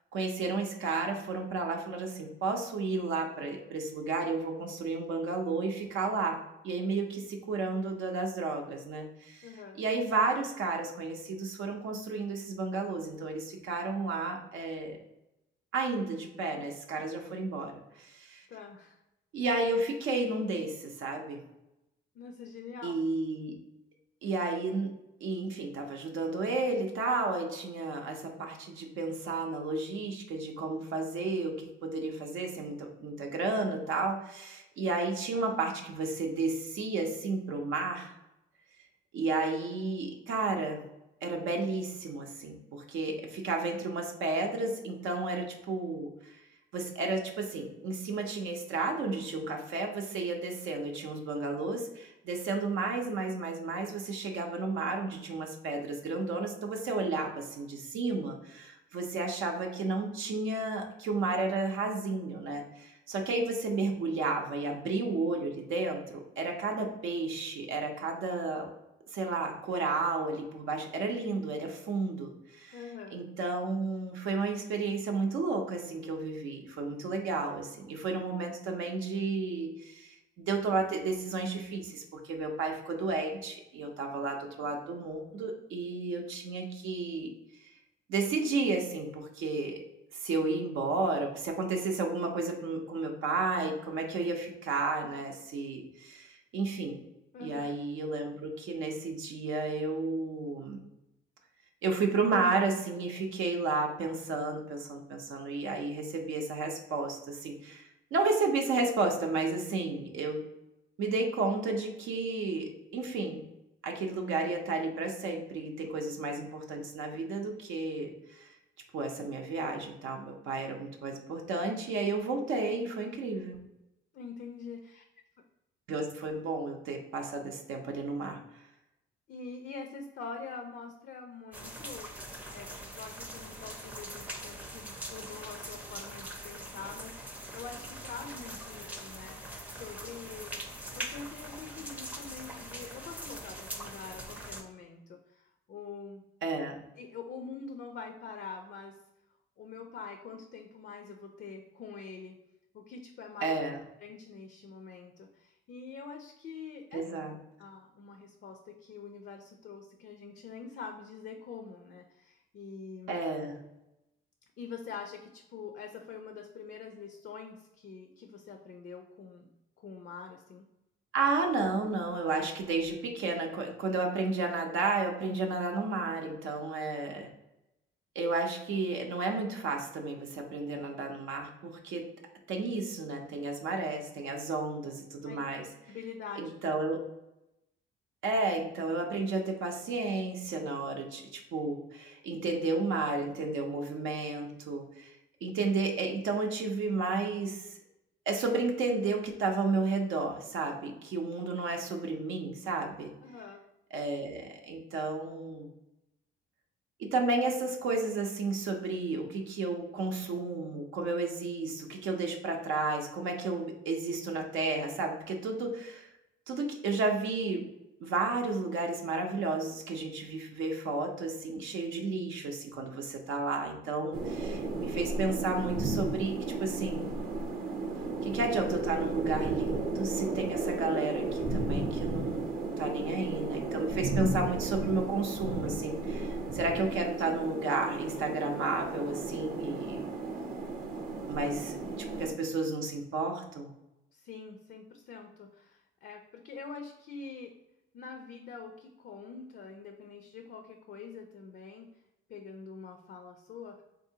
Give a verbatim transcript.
Conheceram esse cara, foram pra lá e falaram assim: "Posso ir lá pra pra esse lugar? Eu vou construir um bangalô e ficar lá". E aí meio que se curando da das drogas, né. Aham. E aí vários caras conhecidos foram construindo esses bangalôs, então eles ficaram lá, eh, ainda de pé, né, esses caras já foram embora. Tá. E aí eu fiquei num desses, sabe. Nossa, genial. E e aí e enfim, estava ajudando ele e tal, aí tinha essa parte de pensar na logística, de como fazer, o que que poderia fazer sem muita muita grana, tal. E aí tinha uma parte que você descia, assim, para o mar, e aí, cara, era belíssimo, assim, porque ficava entre umas pedras, então era tipo você era tipo assim, em cima tinha a estrada onde tinha o café, você ia descendo e tinha os bangalôs, descendo mais, mais, mais, mais, você chegava no mar onde tinha umas pedras grandonas, então você olhava, assim, de cima, você achava que não tinha que o mar era rasinho, né. Só que aí você mergulhava e abria o olho ali dentro, era cada peixe, era cada, sei lá, coral ali por baixo, era lindo, era fundo. Aham. Então, foi uma experiência muito louca, assim, que eu vivi, foi muito legal, assim, e foi num momento também de de eu tomar de decisões difíceis, porque meu pai ficou doente e eu estava lá do outro lado do mundo, e eu tinha que decidir, assim, porque se eu ia embora, se acontecesse alguma coisa com com meu pai, como é que eu ia ficar, né, se enfim. E Aham. aí eu lembro que nesse dia eu eu fui para o mar, assim, e fiquei lá pensando, pensando, pensando, e aí recebi essa resposta, assim. Não recebi essa resposta, mas assim, eu me dei conta de que, enfim, aquele lugar ia estar ali para sempre e tem coisas mais importantes na vida do que, tipo, essa minha viagem e tal. Meu pai era muito mais importante, e aí eu voltei e foi incrível. Entendi. Foi bom eu ter passado esse tempo ali no mar. E e essa história mostra muito, eh, que só a questão dos apelidos, eh, que mudou a sua forma de pensar, mas eu acho que traz muito isso, né, sobre porque eu tenho muito disso também de eu posso voltar para esse lugar a qualquer momento. O É, e o o mundo não vai parar, mas o meu pai, quanto tempo mais eu vou ter com ele? O que, tipo, é mais é, importante neste momento? E eu acho que essa exato. a uma resposta que o universo trouxe que a gente nem sabe dizer como, né. E É. e você acha que, tipo, essa foi uma das primeiras lições que que você aprendeu com com o mar, assim? Ah, não, não, eu acho que desde pequena, quan quando eu aprendi a nadar, eu aprendi a nadar no mar, então, eh, eu acho que não é muito fácil também você aprender a nadar no mar, porque t tem isso, né, tem as marés, tem as ondas e tudo A mais. imprevisibilidade. Então eu é, então eu aprendi a ter paciência na hora de, tipo, entender o mar, entender o movimento, entender eh, então eu tive mais é sobre entender o que estava ao meu redor, sabe, que o mundo não é sobre mim, sabe. Aham. Eh, então e também essas coisas, assim, sobre o que que eu consumo, como eu existo, o que que eu deixo pra trás, como é que eu existo na Terra, sabe, porque tudo tudo que eu já vi vários lugares maravilhosos que a gente vi vê foto, assim, cheio de lixo, assim, quando você tá lá, então me fez pensar muito sobre, tipo assim, que que adianta eu estar num lugar lindo se tem essa galera aqui também que não tá nem aí, né. Então me fez pensar muito sobre o meu consumo, assim, será que eu quero estar num lugar instagramável, assim, e mas, tipo, que as pessoas não se importam? Sim, cem por cento. É, porque eu acho que na vida o que conta, independente de qualquer coisa também, pegando uma fala sua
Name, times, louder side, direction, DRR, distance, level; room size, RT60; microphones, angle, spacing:
voice 1, 0.1-9.5 9.8-15.0 15.7-17.7 18.0-18.5 19.3-21.4 22.8-23.5 24.2-24.9 25.2-38.1 39.1-40.8 41.2-46.4 46.7-68.7 69.1-72.8 73.1-87.3 87.6-87.7 88.1-89.8 90.1-97.0 97.4-100.8 101.8-110.4 111.0-113.4 113.8-118.5 118.9-123.6 125.9-128.4 146.4-146.8 153.4-153.8 156.9-157.3 163.1-163.6 171.1-177.3 178.2-182.1 182.5-185.7 186.4-187.0 188.2-195.1 195.4-197.8 198.3-203.1 203.9-205.7 207.1-216.1 216.5-217.6 218.0-227.1 228.2-240.1 241.3-243.7, right 3 dB, 80° right, 2 dB, 0.6 m, -32 dB
voice 2, 9.4-9.8 18.5-19.0 22.1-23.0 72.7-73.2 97.3-97.7 124.1-125.0 129.3-132.1 132.5-140.5 140.8-146.2 147.0-149.0 149.6-152.4 152.7-153.5 154.0-157.0 157.6-163.2 164.6-169.5 169.8-170.6 185.2-185.4 185.9-186.5 203.2-203.6 244.1-247.5 247.9-251.9 252.3-253.8, left 5 dB, 55° left, 5 dB, 0.4 m, -45 dB
sound 1, 131.5-144.6, right 1 dB, 10° right, 0.5 m, -43 dB
sound 2, 224.1-242.3, right 3 dB, 45° right, 0.7 m, -34 dB
3.6 x 2.7 x 2.7 m, 0.88 s
cardioid pair, 90°, 20 cm